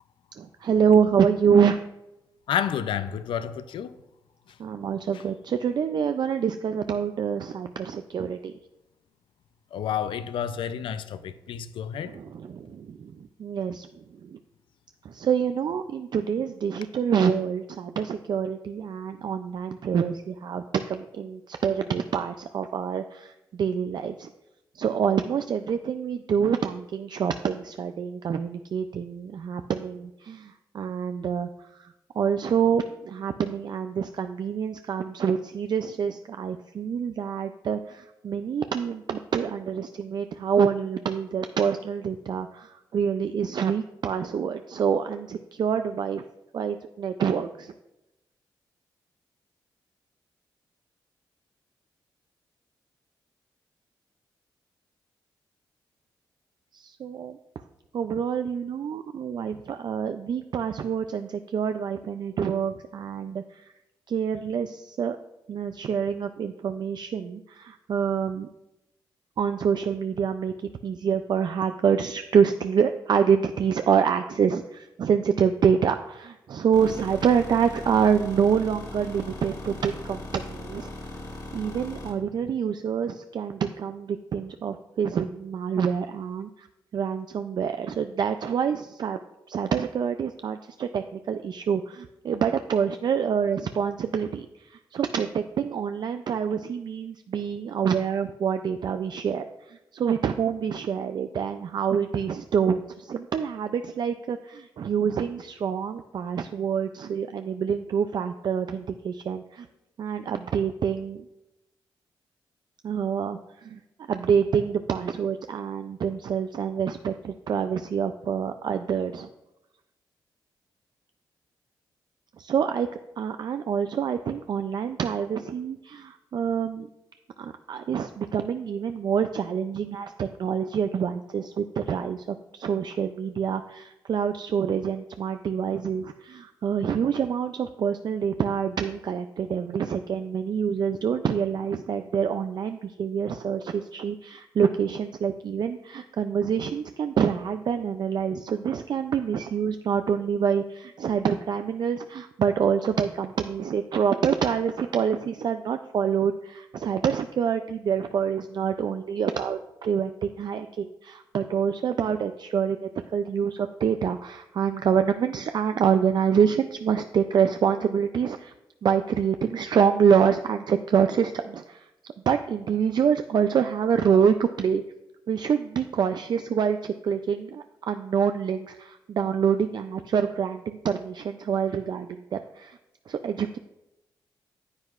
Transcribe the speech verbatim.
Hello, how are you? I'm good, I'm good. What about you? I'm also good. So today we are going to discuss about uh, cybersecurity. Oh, wow, it was very nice topic. Please go ahead. Yes. So you know, in today's digital world, cybersecurity and online privacy have become inseparable parts of our daily lives. So almost everything we do, banking, shopping, studying, communicating, happening, and uh, also happening and this convenience comes with serious risk. I feel that uh, many pe- people underestimate how vulnerable their personal data really is. Weak passwords, so unsecured wi-fi networks, so overall, you know, wi-fi uh, weak passwords, unsecured wi-fi networks, and careless uh, uh, sharing of information um, on social media make it easier for hackers to steal identities or access sensitive data. So, cyber attacks are no longer limited to big companies. Even ordinary users can become victims of phishing, malware, and ransomware. So, that's why cy- cybersecurity is not just a technical issue, eh, but a personal uh, responsibility. So, protecting online privacy means being aware of what data we share, so with whom we share it, and how it is stored. So, simple habits like uh, using strong passwords, uh, enabling two factor authentication, and updating. Uh, updating the passwords and themselves and respected privacy of uh, others. So I c- uh, and also I think online privacy um, uh, is becoming even more challenging as technology advances with the rise of social media, cloud storage, and smart devices. Uh, huge amounts of personal data are being collected every second. Many users don't realize that their online behavior, search history, locations, like even conversations can be tracked and analyzed. So this can be misused not only by cyber criminals but also by companies. If proper privacy policies are not followed, cybersecurity, therefore, is not only about preventing hacking but also about ensuring ethical use of data. And governments and organizations must take responsibilities by creating strong laws and secure systems. So, but individuals also have a role to play. We should be cautious while check clicking unknown links, downloading apps, or granting permissions while regarding them. So education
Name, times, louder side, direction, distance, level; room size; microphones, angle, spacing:
voice 1, 0.4-1.8 4.6-8.5 12.0-14.4 15.0-24.3 24.7-46.2 46.5-47.7 56.7-57.4 57.9-63.7 64.1-65.2 65.5-68.5 69.4-80.9 81.5-86.7 86.9-89.2 89.5-109.7 110.0-111.3 112.8-119.3 122.4-122.9 123.2-126.9 127.4-168.5 168.8-171.9 172.3-174.8 175.3-182.8 183.1-183.6, right 7 dB, 60° right, 0.4 m, -26 dB
voice 2, 2.5-3.9 9.7-12.2, left 8 dB, 80° left, 0.5 m, -30 dB
sound 1, 76.7-82.1, left 2 dB, 45° left, 2.0 m, -39 dB
9.7 x 7.8 x 2.4 m
cardioid pair, 70°, 8 cm